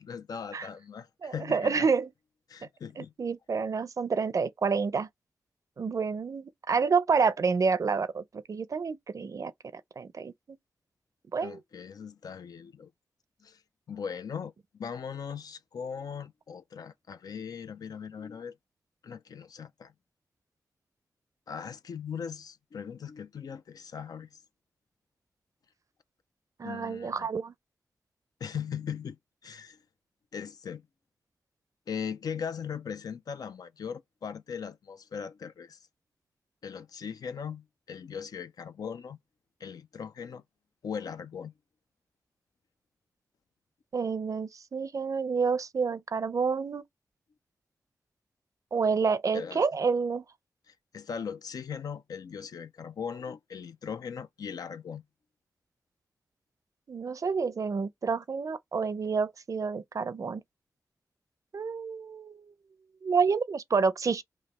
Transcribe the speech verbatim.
No estaba tan mal. Sí, pero no son treinta y cuarenta. Bueno, algo para aprender, la verdad, porque yo también creía que era treinta y cinco. Bueno, Ok, eso está bien, loco. Bueno, vámonos con otra. A ver, a ver, a ver, a ver, a ver. Una que no sea tan. Ah, es que puras preguntas que tú ya te sabes. ay, Mm, ojalá. Este, eh, ¿qué gas representa la mayor parte de la atmósfera terrestre? ¿El oxígeno, el dióxido de carbono, el nitrógeno o el argón? El oxígeno, el dióxido de carbono, o el, ¿el qué? Verás, El, está el oxígeno, el dióxido de carbono, el nitrógeno y el argón. no sé si es el nitrógeno o el dióxido de carbono. Mm, Vayámonos por oxígeno.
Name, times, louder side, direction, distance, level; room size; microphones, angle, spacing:
voice 1, 0.0-1.9 2.5-3.1 11.4-12.9 13.4-13.6 13.9-18.5 19.0-19.9 21.5-24.4 26.6-27.3 28.4-29.8 30.3-30.9 31.9-35.8 36.6-39.2 39.6-40.4 40.8-41.5 49.3-49.6 50.7-55.0, left 7 dB, 75° left, 0.5 m, -39 dB
voice 2, 1.2-2.1 3.0-5.1 5.8-10.3 11.3-11.6 26.6-27.5 43.9-46.8 48.7-50.2 56.9-60.4 61.5-62.5 63.0-64.2, right 5 dB, 55° right, 0.5 m, -29 dB
3.2 x 2.4 x 4.1 m
cardioid pair, 55°, 7 cm